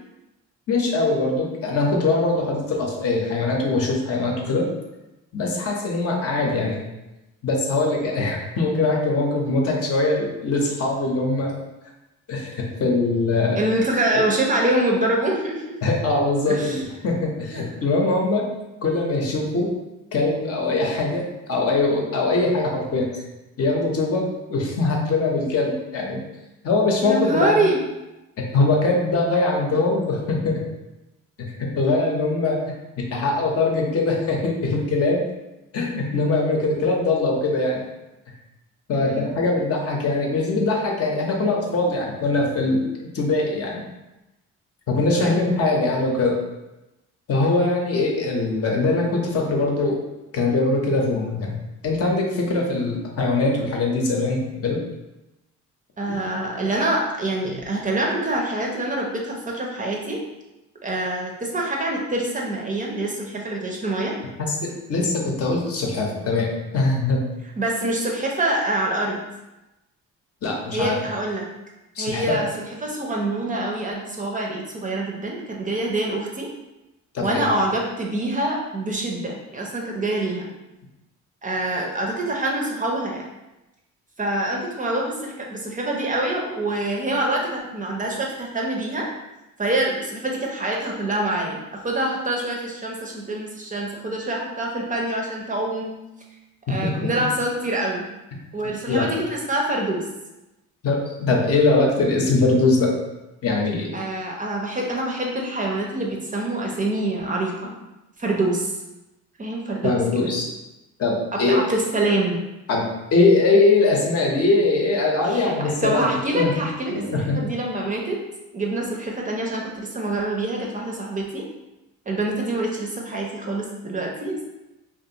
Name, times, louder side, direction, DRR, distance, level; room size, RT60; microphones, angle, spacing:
voice 1, 0.7-4.7 5.3-6.8 7.4-11.5 12.3-13.6 14.1-14.2 15.8-16.8 17.0-18.5 18.8-19.7 20.1-23.2 23.6-26.2 26.6-27.5 28.5-30.6 31.4-32.6 33.1-35.2 35.7-37.9 38.9-42.8 43.1-43.8 44.9-46.4 47.3-50.0 50.3-51.6 51.8-54.8 56.1-56.2 64.4-67.2 70.4-71.0 72.0-72.4 77.1-77.5 96.7-97.1 98.9-99.1 100.8-102.9 103.4-103.9 109.8-110.5 111.0-111.6 112.7-112.8 113.1-116.6 116.9-117.4, left 3 dB, 50° left, -1 dB, 0.7 m, -22 dB
voice 2, 13.5-15.8 16.5-16.8 17.5-17.7 27.0-27.8 38.9-39.4 45.2-45.4 56.0-60.2 60.8-64.2 67.6-69.2 70.7-71.5 72.0-76.5 77.2-80.5 81.4-83.2 84.2-89.1 89.6-96.0 96.7-98.1 98.5-100.1 103.9-107.7 108.2-108.7 109.4-110.3 111.3-112.4 115.2-115.5 115.8-118.2 118.5-121.4 122.1-124.5, right 1 dB, 25° right, -1 dB, 0.5 m, -25 dB
2.5 x 2.4 x 2.7 m, 0.99 s
cardioid pair, 90°, 30 cm